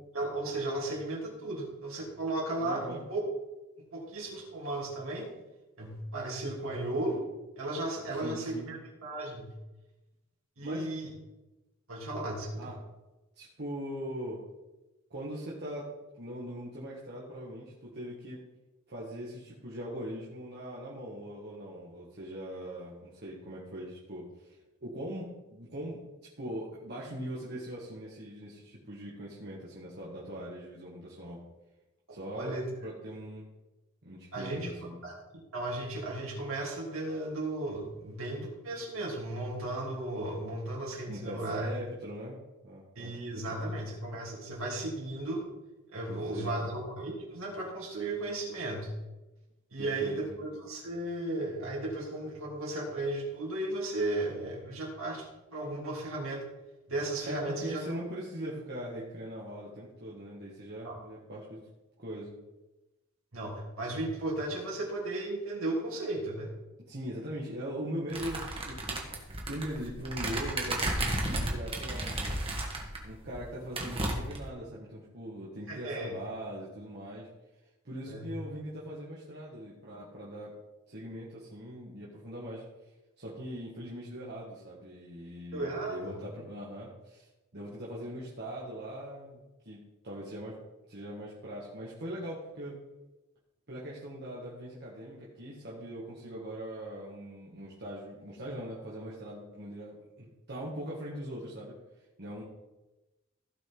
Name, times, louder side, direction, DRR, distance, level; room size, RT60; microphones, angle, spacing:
voice 1, 0.1-3.2 3.9-5.3 5.8-7.2 7.6-9.5 10.6-11.1 11.9-12.7 32.1-32.7 34.3-34.7 35.0-35.1 35.5-41.7 42.9-45.4 45.9-48.9 49.7-56.4 56.9-58.0 60.8-61.0 63.3-66.5 75.7-76.1 78.1-78.3 85.5-86.2, right 2 dB, 70° right, -3 dB, 3.1 m, -35 dB
voice 2, 2.6-3.0 8.1-8.7 10.6-10.9 12.6-12.8 13.4-14.4 15.1-15.9 16.2-18.4 18.9-24.6 24.8-26.0 26.4-31.4 32.1-32.5 32.8-33.5 34.0-35.0 41.1-43.7 46.1-46.7 49.8-50.4 57.2-61.6 62.0-62.4 66.9-69.0 69.5-72.4 73.0-77.3 77.8-80.6 80.9-82.6 83.2-87.3 87.5-90.6 90.9-92.8 93.7-101.7 102.2-102.4, equal, 50° right, -7 dB, 2.0 m, -41 dB
sound 1, 68.1-73.0 73.3-73.4 73.7-74.5, right 1 dB, 25° right, 1.7 m, -33 dB
16.0 x 5.3 x 4.0 m, 1.0 s
head